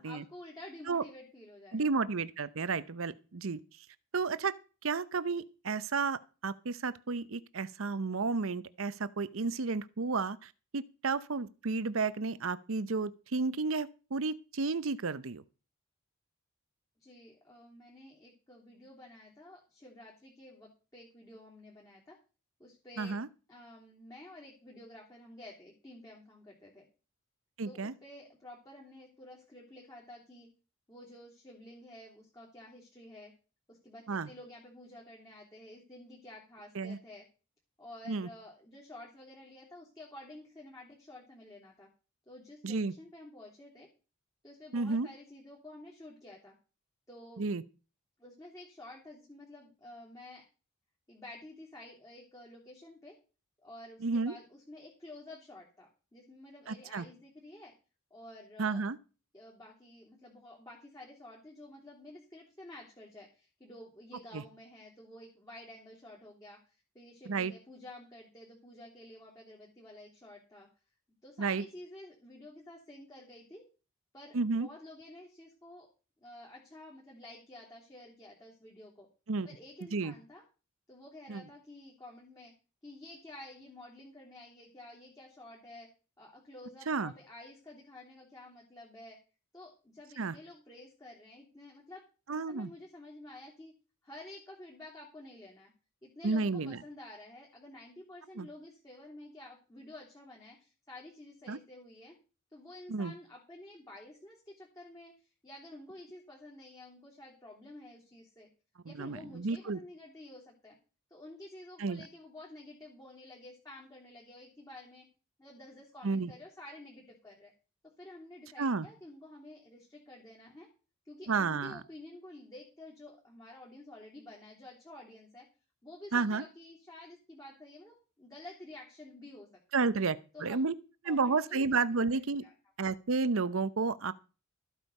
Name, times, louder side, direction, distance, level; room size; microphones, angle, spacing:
voice 1, 0.0-1.9 17.0-22.2 22.6-23.2 23.5-26.8 27.6-30.5 30.9-33.3 33.7-37.2 37.8-41.9 42.3-43.9 44.4-46.5 47.1-47.4 48.2-50.4 51.1-53.1 53.6-57.7 58.1-58.8 59.3-70.7 71.2-73.6 74.1-75.9 76.2-79.1 79.4-80.4 80.9-82.5 82.8-85.9 86.2-89.2 89.5-92.0 92.3-93.7 94.0-95.7 96.0-102.1 102.5-108.5 108.8-110.7 111.1-115.1 115.4-117.5 118.0-120.7 121.0-125.5 125.8-129.5 130.3-130.6 131.0-131.7 132.4-132.5, left 1 dB, 15° left, 3.3 m, -51 dB
voice 2, 1.7-3.6 4.1-4.6 4.8-15.4 23.0-23.3 27.6-27.9 34.1-34.3 36.7-37.0 38.1-38.3 42.6-42.9 44.7-45.1 47.4-47.6 54.0-54.4 56.7-57.0 58.6-59.0 64.3-64.4 67.3-67.5 71.4-71.6 74.3-74.7 79.3-79.5 79.9-80.1 81.3-81.4 86.9-87.1 90.2-90.4 92.3-92.7 96.2-96.8 98.4-98.5 101.5-101.6 102.9-103.1 108.8-109.8 111.8-112.0 116.0-116.3 118.6-118.9 121.3-121.8 126.1-126.4 129.7-130.7 131.0-132.4 132.8-134.1, right 4 dB, 65° right, 0.7 m, -32 dB
14.0 x 8.2 x 5.4 m
head